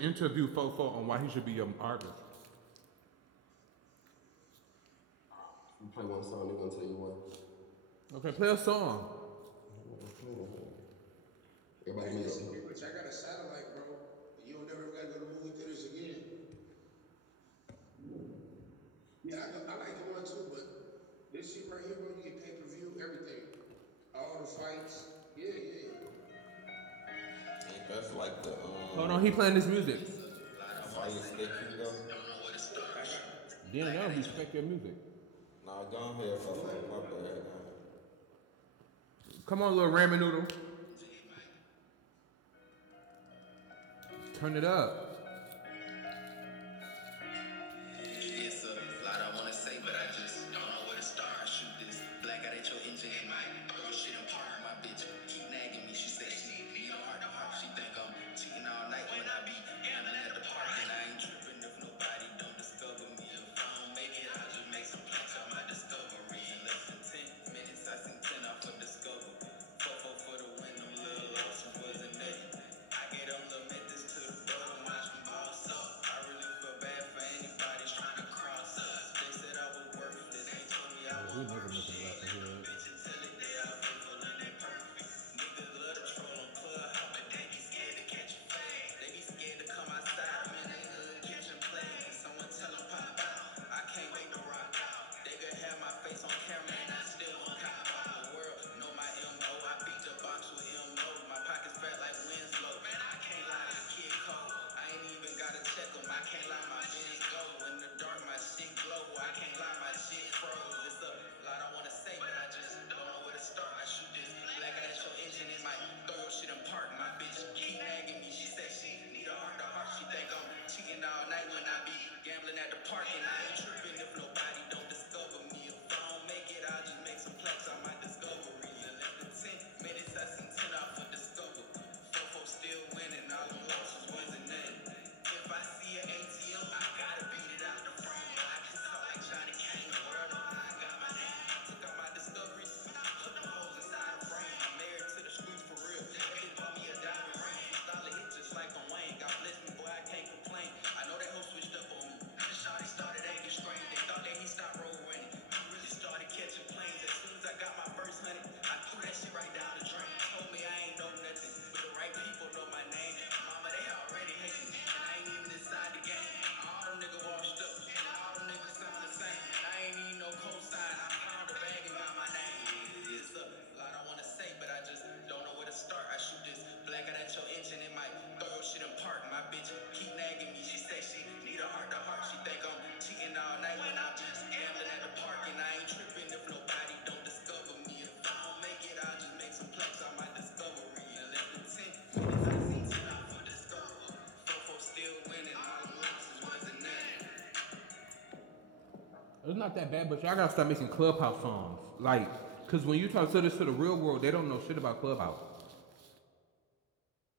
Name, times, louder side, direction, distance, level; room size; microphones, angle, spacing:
voice 1, 0.0-2.1 8.1-9.0 29.0-30.0 33.7-34.9 39.3-40.5 44.3-44.9 81.3-81.8 199.4-202.3 202.7-205.4, right 9 dB, 55° right, 0.5 m, -31 dB
voice 2, 5.8-7.2 8.3-8.4 9.7-10.8 11.9-12.5 25.8-33.4 33.6-34.5 40.9-41.6 42.5-199.7 200.0-200.4 201.6-202.1, left 4 dB, 35° left, 1.2 m, -42 dB
voice 3, 11.4-11.7 12.0-14.0 14.4-16.3 18.0-18.3 19.2-20.7 21.3-23.5 24.1-25.1 25.4-26.0 31.3-31.5 32.7-33.2 36.5-37.4, right 2 dB, 35° right, 2.6 m, -46 dB
voice 4, 27.6-29.3 30.5-31.9 35.3-37.7, left 2 dB, 20° left, 2.1 m, -43 dB
19.5 x 8.0 x 3.4 m
cardioid pair, 90°, 30 cm